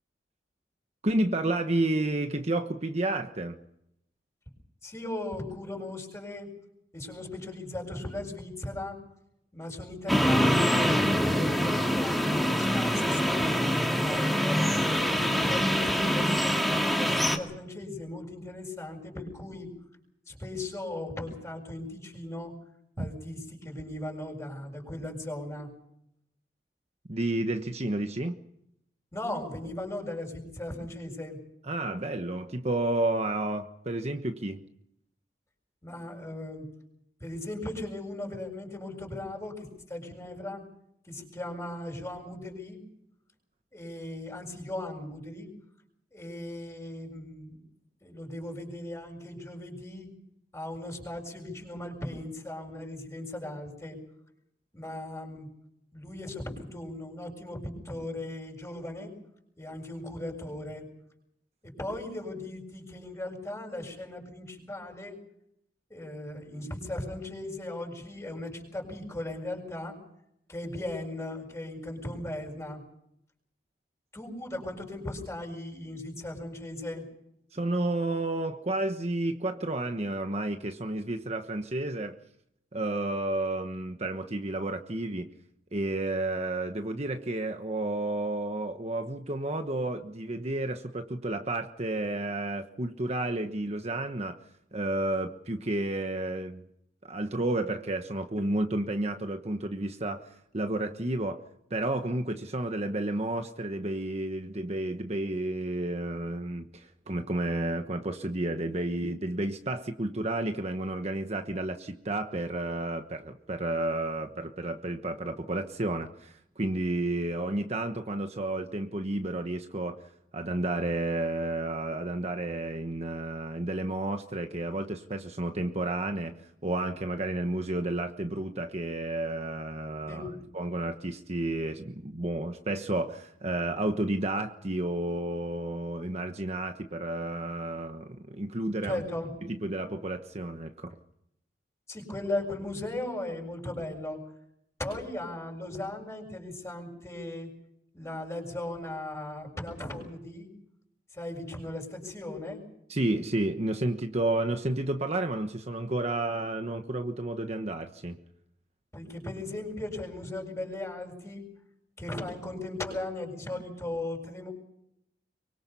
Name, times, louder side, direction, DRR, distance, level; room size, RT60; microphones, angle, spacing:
voice 1, 1.0-3.6 23.0-23.1 27.1-28.4 31.7-34.6 77.5-82.2 82.7-85.3 85.7-94.4 94.7-96.6 97.0-100.3 100.5-101.4 101.7-126.3 126.6-130.2 130.5-139.0 139.4-140.9 152.9-158.2, right 2 dB, 35° right, 6 dB, 1.2 m, -31 dB
voice 2, 4.8-6.5 6.9-9.0 9.5-14.2 14.9-19.7 20.3-22.5 23.0-25.7 29.1-31.4 35.8-36.7 37.2-40.6 41.0-42.8 43.7-45.5 46.1-47.6 48.0-50.1 50.5-54.0 54.7-55.5 55.9-59.1 59.6-60.9 61.6-65.2 65.9-70.0 70.5-72.8 74.1-77.1 130.1-130.4 138.8-139.3 141.9-144.2 144.8-147.5 147.9-150.5 151.1-152.6 158.9-161.5 162.0-164.5, left 1 dB, 15° left, 1 dB, 7.1 m, -37 dB
sound-yard-italy-dog-bird, 10.1-17.4, equal, ahead, 2.2 m, -25 dB
24.5 x 24.0 x 5.6 m, 0.75 s
head